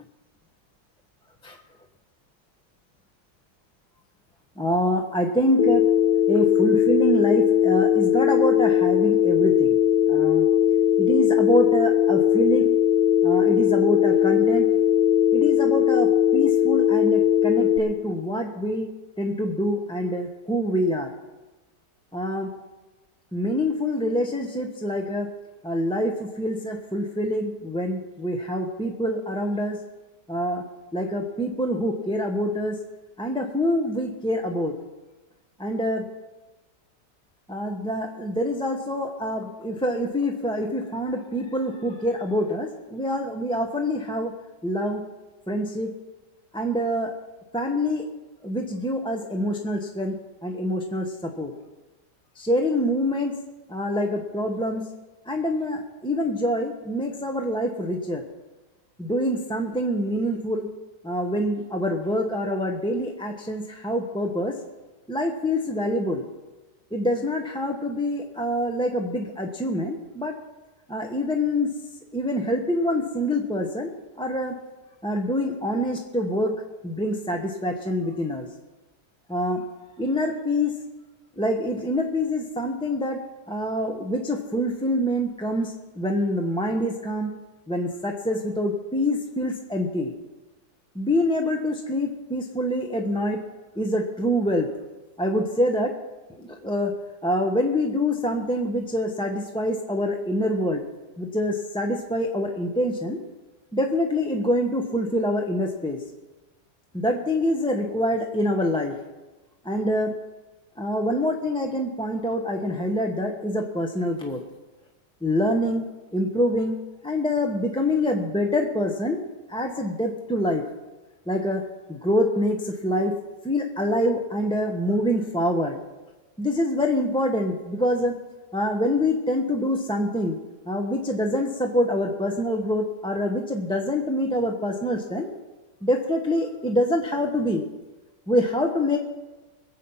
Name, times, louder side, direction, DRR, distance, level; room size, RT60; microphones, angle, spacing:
voice 1, 4.6-5.9 6.3-9.8 10.1-10.5 11.0-12.7 13.2-14.7 15.3-18.9 19.2-21.1 22.1-22.5 23.3-25.3 25.6-29.8 30.3-30.6 30.9-32.8 33.2-34.7 35.6-36.0 37.5-44.3 44.6-45.0 45.5-45.9 46.5-47.1 47.5-48.1 48.4-50.2 50.4-51.5 52.4-53.3 53.7-54.8 55.3-58.2 59.0-60.7 61.0-64.5 65.1-66.2 66.9-70.3 70.9-71.7 72.1-73.9 74.2-74.5 75.0-76.5 76.8-78.5 79.3-79.6 80.0-80.7 81.4-83.2 83.5-87.3 87.7-90.1 90.9-93.4 93.7-94.7 95.2-95.9 96.4-96.9 97.2-100.8 101.2-103.2 103.7-106.0 106.9-108.9 109.6-110.1 110.8-114.4 115.2-115.9 116.1-116.8 117.0-119.2 119.5-120.6 121.3-121.6 121.9-123.1 123.4-125.8 126.4-128.1 128.5-130.4 130.7-135.3 135.8-137.7 138.3-139.0, left 1 dB, 5° left, 2 dB, 0.7 m, -25 dB
Telephone, 5.6-17.8, left 10 dB, 60° left, 1.0 m, -19 dB
21.0 x 7.6 x 5.6 m, 1.1 s
omnidirectional pair, 1.9 m